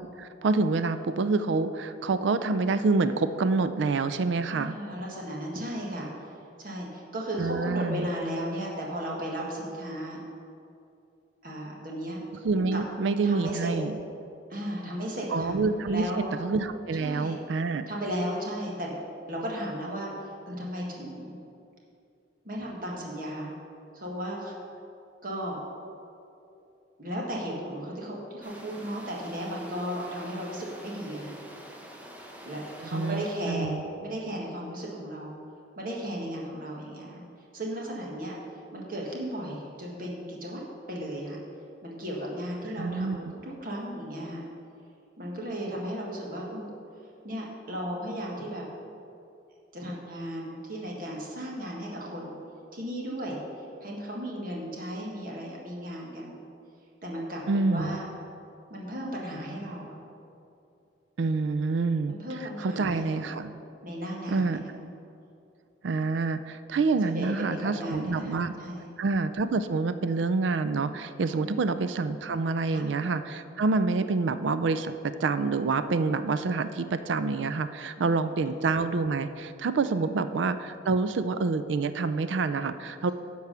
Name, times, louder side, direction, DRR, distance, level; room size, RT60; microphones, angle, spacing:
voice 1, 0.0-4.7 7.4-8.1 12.4-13.9 15.3-17.9 32.9-33.8 42.8-43.2 57.5-58.0 61.2-62.2 62.4-63.5 64.3-64.6 65.8-68.5 69.0-83.1, right 3 dB, 90° right, 12 dB, 0.4 m, -27 dB
voice 2, 4.5-6.1 6.6-10.2 11.4-12.2 12.7-12.8 13.2-13.7 14.5-15.6 15.9-16.3 16.9-17.4 17.9-18.9 19.3-20.1 20.5-21.4 22.4-23.5 23.9-24.6 25.2-25.6 27.0-31.3 32.4-35.4 35.8-37.3 37.5-38.4 38.7-40.6 40.9-41.4 41.8-44.4 45.2-46.7 47.2-48.6 49.7-52.4 52.7-53.4 53.8-56.4 57.0-58.1 58.7-59.9 62.1-63.3 63.8-64.6 67.1-68.9 71.4-71.5 72.7-72.8 78.0-78.3 79.9-80.1, equal, 50° right, -2 dB, 1.7 m, -35 dB
sound 1, 28.4-33.7, equal, 10° right, 0.9 m, -46 dB
10.5 x 4.8 x 6.8 m, 2.6 s
head